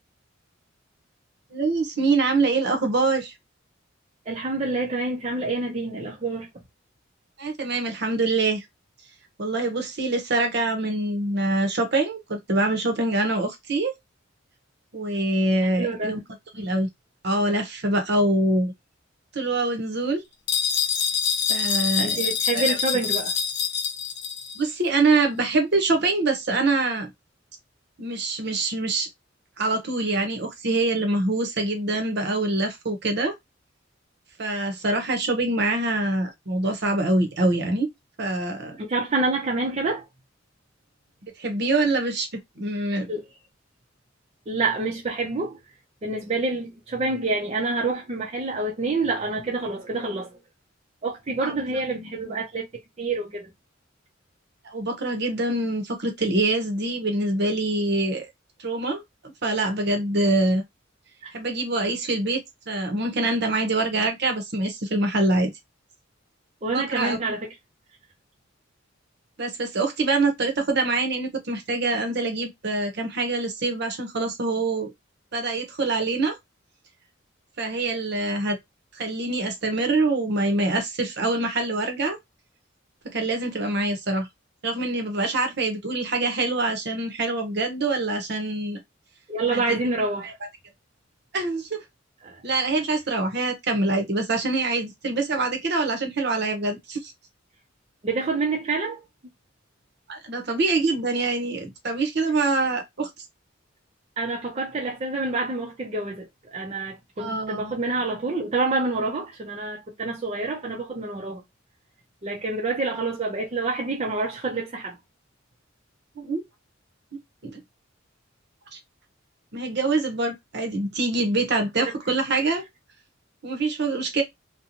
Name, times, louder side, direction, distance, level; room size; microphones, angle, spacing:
voice 1, 1.5-3.3 7.4-8.6 9.4-13.9 14.9-16.2 16.5-16.9 17.2-18.7 19.3-20.2 21.5-22.2 22.5-22.8 24.5-27.1 28.0-29.1 29.6-33.3 34.4-37.9 38.2-38.8 41.2-42.3 42.6-43.1 51.4-51.6 54.6-58.3 58.6-60.6 61.3-62.4 62.7-65.5 66.7-67.2 69.4-74.9 75.3-76.4 77.6-78.6 79.0-82.2 83.1-84.3 84.6-88.8 89.5-89.8 90.2-90.3 91.3-91.8 92.4-97.1 100.1-103.1 107.2-107.7 116.2-116.4 117.4-117.6 118.7-118.8 119.5-122.6 123.4-124.2, right 2 dB, 55° right, 0.8 m, -25 dB
voice 2, 4.3-6.5 15.8-16.1 22.0-23.3 38.8-40.0 43.1-43.2 44.5-45.6 46.0-50.4 51.0-52.6 53.0-53.5 61.2-61.3 66.6-67.5 89.3-90.3 92.2-92.4 98.0-99.0 104.2-106.3 106.5-111.4 112.2-115.0, right 3 dB, 35° right, 0.5 m, -27 dB
sound 1, 20.5-24.6, left 7 dB, 55° left, 0.6 m, -25 dB
2.6 x 2.2 x 2.8 m
head